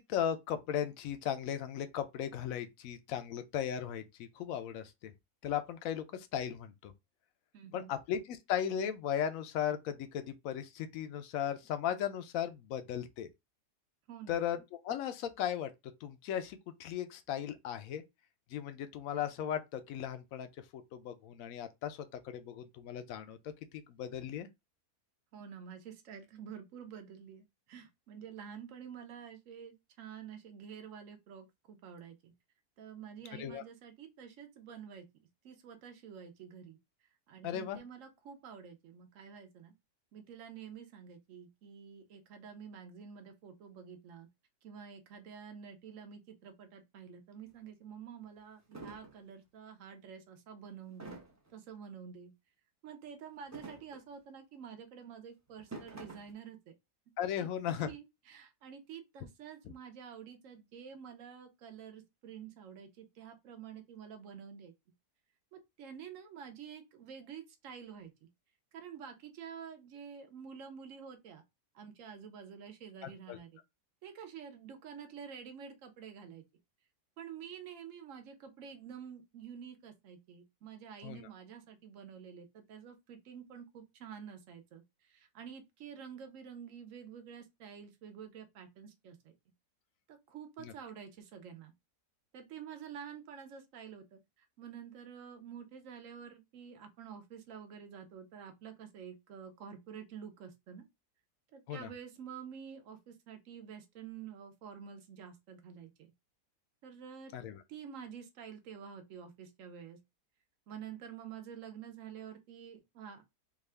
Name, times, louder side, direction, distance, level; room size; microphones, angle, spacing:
voice 1, 0.0-5.1 5.4-6.9 7.7-13.3 14.3-15.7 16.0-18.0 18.5-23.4 23.7-24.5 33.4-33.6 37.4-37.8 57.2-57.9 73.0-73.4 81.0-81.2 90.6-90.7 101.7-101.9 107.3-107.6, left 9 dB, 70° left, 0.9 m, -37 dB
voice 2, 7.5-7.9 14.1-14.4 25.3-32.3 32.8-35.0 35.4-36.8 37.3-39.7 40.1-44.3 44.6-51.2 51.5-52.3 52.8-56.7 57.3-64.7 65.5-68.3 68.7-71.4 71.7-73.6 74.0-76.4 77.2-89.3 90.1-91.7 92.3-94.2 94.6-100.8 101.5-106.1 106.8-107.3 107.7-110.0 110.7-113.2, right 7 dB, 65° right, 1.0 m, -49 dB
sound 1, 47.5-47.6 48.2-48.3 48.7-49.2 51.0-51.5 53.4-54.2 55.5-56.3, right 3 dB, 25° right, 0.4 m, -48 dB
3.6 x 2.3 x 3.3 m
omnidirectional pair, 1.6 m